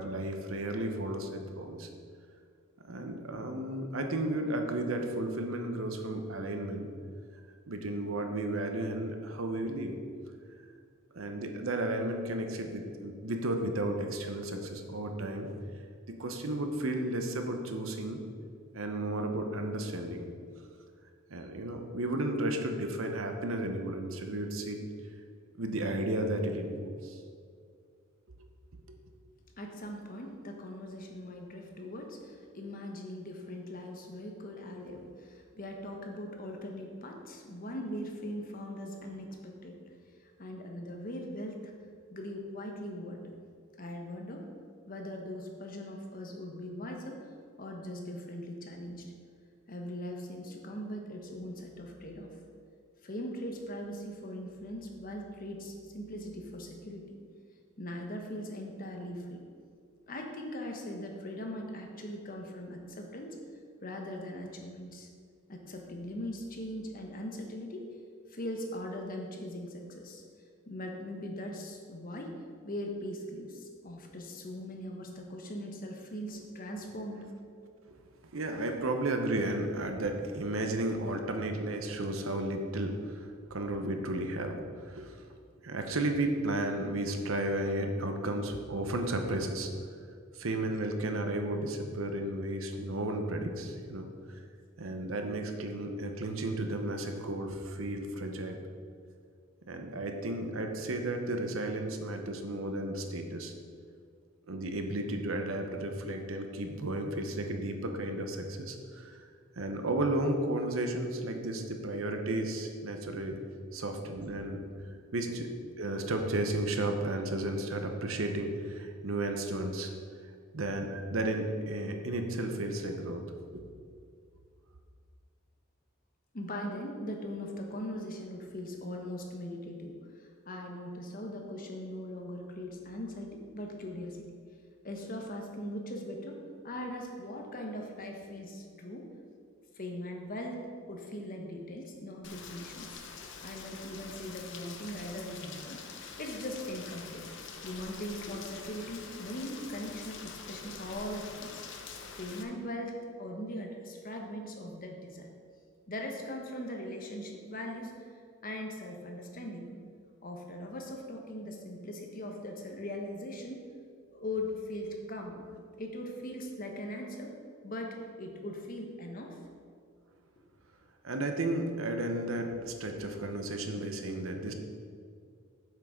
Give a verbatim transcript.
life rarely follows that promise. And um, I think we would agree that fulfillment grows from alignment between what we value and how we live. And th- that alignment can exist with, with or without external success over time. The question would feel less about choosing and more about understanding. And you know, we wouldn't rush to define happiness anymore. Instead, we would sit with the idea that it involves. At some point, the conversation might drift towards imagining different lives we could have lived. We are talking about alternate paths, one where fame found us unexpected, and another where wealth grew quietly over time. And wonder whether those versions of us would be wiser or just differently challenged. Every life seems to come with its own set of trade-off. Fame trades privacy for influence, wealth trades simplicity for security. Neither feels entirely free. I think I said that freedom might actually come from acceptance rather than achievements. Accepting limits, change, and uncertainty feels harder than chasing success. But maybe that's why where peace lives. After so many hours, the question itself feels transformed. Yeah, I probably agree, and uh, that imagining alternate lives shows how little control we truly have. Actually, we plan, we strive, and yet outcomes often surprise us. Fame and wealth can arrive or disappear in ways no one predicts, you know, and that makes cling, uh, clinging to them as a goal feel fragile. And I think I'd say that the resilience matters more than the status. The ability to adapt, reflect, and keep going feels like a deeper kind of success. And over long conversations like this, the priorities naturally soften, and we st- uh, stop chasing sharp answers and start appreciating nuanced ones. Then that in, in itself feels like growth. By then, the tone of the conversation feels almost meditative. I notice how the question no longer creates anxiety but curiosity. Instead of asking which is better, I'd ask what kind of life feels true. Fame and wealth would feel like details, not definitions. I might even say that one thing either is better. It's just incomplete. Human beings want security, meaning, connection, expression, all at once. Fame and wealth only address fragments of that desire. The rest comes from the relationship values and self understanding. After hours of talking, the simplicity of that realization would feel calm. It would feel like an answer, but it would feel enough. And I think I'd end that stretch of conversation by saying that this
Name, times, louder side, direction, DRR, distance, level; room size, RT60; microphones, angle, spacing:
voice 1, 0.0-1.9 2.8-6.9 7.7-10.0 11.1-15.5 16.1-18.2 18.7-20.3 21.3-24.8 25.6-27.2 76.7-76.8 77.8-77.9 78.3-85.2 85.6-89.7 90.3-94.4 94.8-98.6 99.7-103.5 104.5-109.2 109.6-113.4 113.7-114.6 115.1-115.5 115.8-119.9 120.5-123.2 123.5-123.6 164.9-165.0 171.0-174.5, right 1 dB, 80° right, 5 dB, 0.9 m, -33 dB
voice 2, 29.6-39.8 40.2-41.7 42.1-43.2 43.8-44.4 44.9-47.2 47.6-49.1 49.7-52.3 53.0-57.2 57.8-59.4 60.1-63.4 63.8-65.1 65.5-67.8 68.3-70.2 70.7-72.3 72.6-77.2 126.3-134.3 134.8-136.4 136.6-139.1 139.7-143.0 143.4-145.8 146.2-147.2 147.6-151.8 152.1-155.3 155.9-158.1 158.4-159.7 160.2-163.7 164.1-165.4 165.8-167.3 167.6-169.4, left 1 dB, 45° left, 2 dB, 1.1 m, -40 dB
Rain, 142.2-152.4, left 5 dB, 65° left, 0.8 m, -45 dB
7.5 x 6.2 x 5.1 m, 2.2 s
head